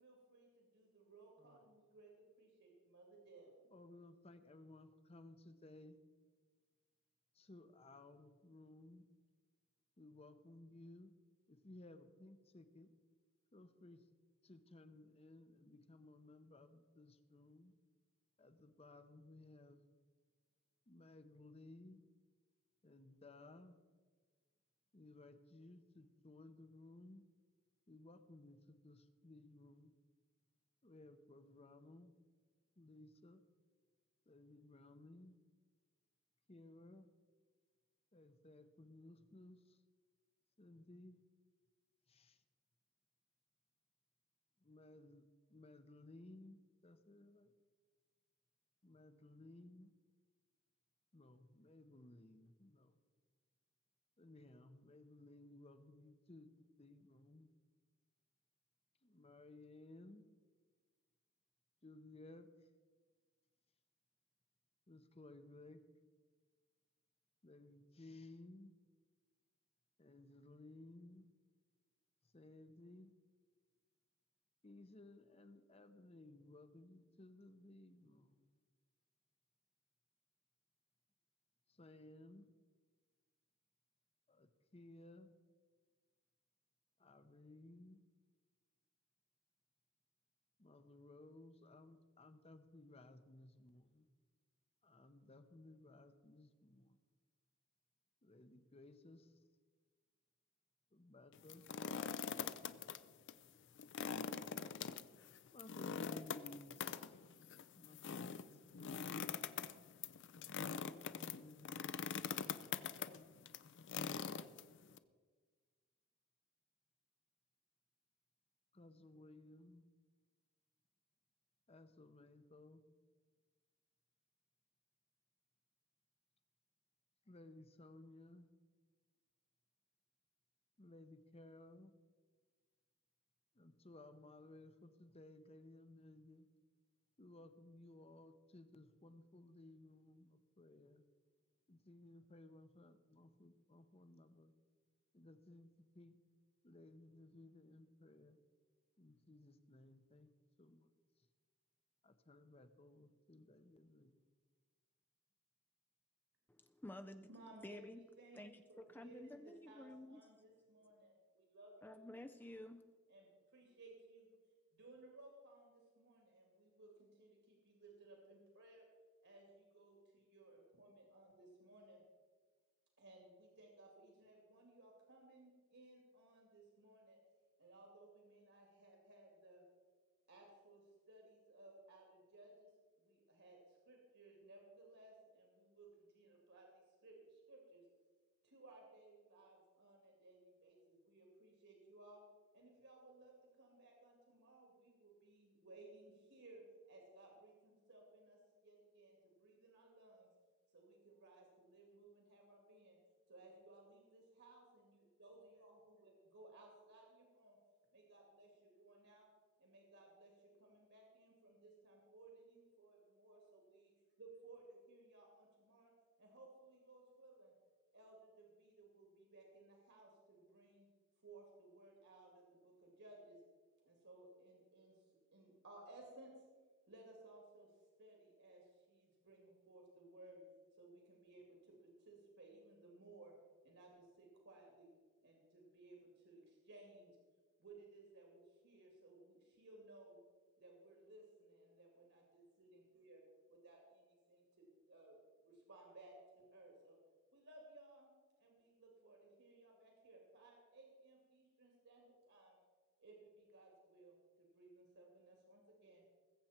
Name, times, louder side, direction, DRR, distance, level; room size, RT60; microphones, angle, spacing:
voice 1, 0.0-3.5 157.3-162.1 163.1-163.2 163.5-164.3 164.7-168.8 169.2-172.0 173.0-177.2 177.6-179.6 180.3-182.7 183.0-187.8 188.4-192.2 192.5-200.3 200.7-203.0 203.3-207.6 207.9-209.3 209.6-213.9 214.2-215.9 216.2-217.5 217.9-220.9 221.2-223.4 223.8-225.0 225.3-226.3 226.9-227.7 228.0-230.4 230.7-233.3 233.6-234.9 235.2-237.2 237.6-240.2 240.6-243.2 243.5-247.0 247.3-248.1 248.4-252.6 253.0-256.0, right 2 dB, 70° right, 0 dB, 2.7 m, -61 dB
voice 2, 1.4-1.7 3.7-6.0 7.3-9.1 10.0-11.1 11.5-12.9 13.5-14.1 14.4-17.7 18.4-19.8 20.9-22.0 22.8-23.8 24.9-27.2 27.9-29.9 30.8-32.1 32.8-33.4 34.3-35.4 36.5-37.1 38.1-39.8 40.6-41.2 42.1-42.4 44.6-45.2 45.5-47.5 48.8-49.9 51.1-53.0 54.2-57.5 59.0-60.3 61.8-62.5 64.9-65.8 67.4-68.7 70.0-71.3 72.3-73.1 74.6-78.5 81.7-82.5 84.3-85.3 87.0-88.0 90.6-94.1 94.8-97.0 98.2-99.4 100.9-101.7 105.5-107.2 107.7-108.5 108.7-109.4 110.5-112.1 112.4-114.4 118.7-119.9 121.7-122.8 127.3-128.5 130.8-131.9 133.5-136.5 137.2-141.0 141.7-144.5 145.1-146.2 146.6-148.4 149.0-150.3 150.6-150.9 152.0-154.3, left 2 dB, 30° left, 10 dB, 0.8 m, -59 dB
sound 1, 101.3-103.0 103.3-103.4 103.8-115.0, left 7 dB, 60° left, 0.5 m, -43 dB
voice 3, 156.6-157.3 157.6-158.0 158.4-158.6 158.9-160.2 161.8-162.8, left 1 dB, 10° left, 9 dB, 0.4 m, -52 dB
20.5 x 7.9 x 4.4 m, 1.5 s
head